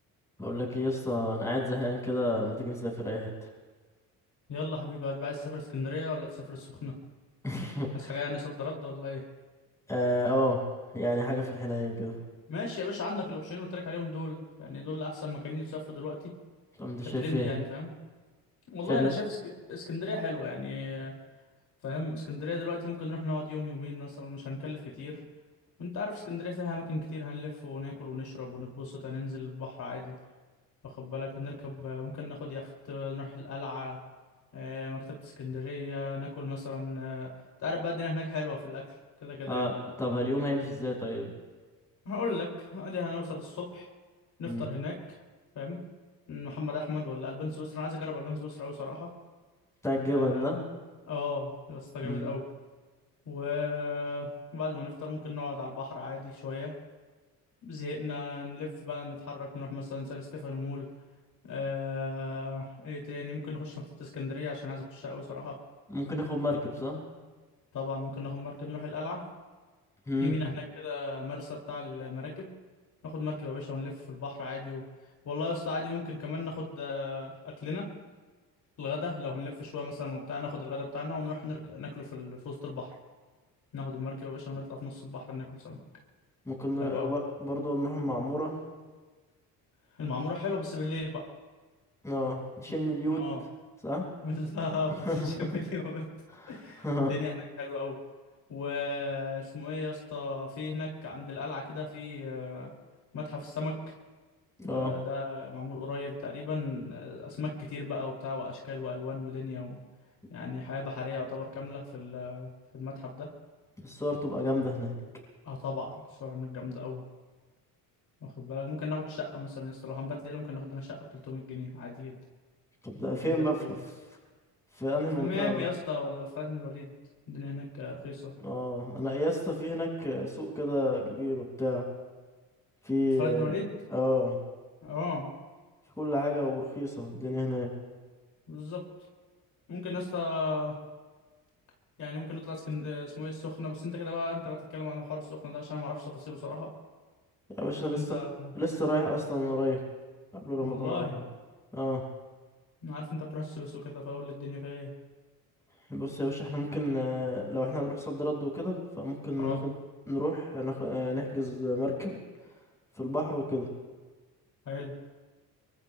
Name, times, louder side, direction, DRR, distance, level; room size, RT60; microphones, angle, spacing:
voice 1, 0.4-3.3 7.4-8.2 9.9-10.6 10.9-12.2 16.8-17.5 18.9-19.1 39.5-41.3 44.5-44.7 49.8-50.6 52.0-52.3 65.9-67.0 70.1-70.4 86.5-88.6 92.0-93.3 93.8-94.0 95.1-95.3 96.8-97.2 104.6-104.9 113.8-115.0 122.8-123.8 124.8-125.7 128.4-131.8 132.8-133.6 133.9-134.4 136.0-137.7 147.6-148.2 148.6-149.8 150.4-151.1 151.7-152.0 155.9-159.7 160.1-162.2 163.0-163.7, left 1 dB, 10° left, -2 dB, 5.3 m, -30 dB
voice 2, 4.5-6.9 7.9-9.2 12.5-16.3 17.2-17.9 18.7-21.1 21.8-25.2 25.8-30.1 30.8-34.0 34.5-37.3 37.6-38.8 39.2-39.7 42.0-43.9 44.4-45.2 45.5-45.8 46.3-49.1 50.1-50.5 51.1-52.4 53.2-56.7 57.6-60.9 61.4-65.5 67.7-69.2 70.2-72.5 73.0-74.8 75.2-77.3 77.6-77.8 78.8-82.9 83.7-85.8 86.8-87.2 90.0-91.3 93.0-93.4 94.2-96.1 96.5-98.0 98.5-102.7 103.1-103.7 104.6-109.8 110.3-113.3 115.4-117.0 118.2-121.0 121.2-122.1 123.2-123.8 125.1-126.9 127.3-128.3 133.2-133.7 134.8-135.3 138.5-138.8 139.7-140.7 142.0-146.7 147.8-148.5 150.6-151.2 152.8-154.9 159.4-159.6 164.7-164.9, left 3 dB, 55° left, -1 dB, 2.6 m, -36 dB
25.0 x 24.5 x 2.3 m, 1.3 s
cardioid pair, 140°, 36 cm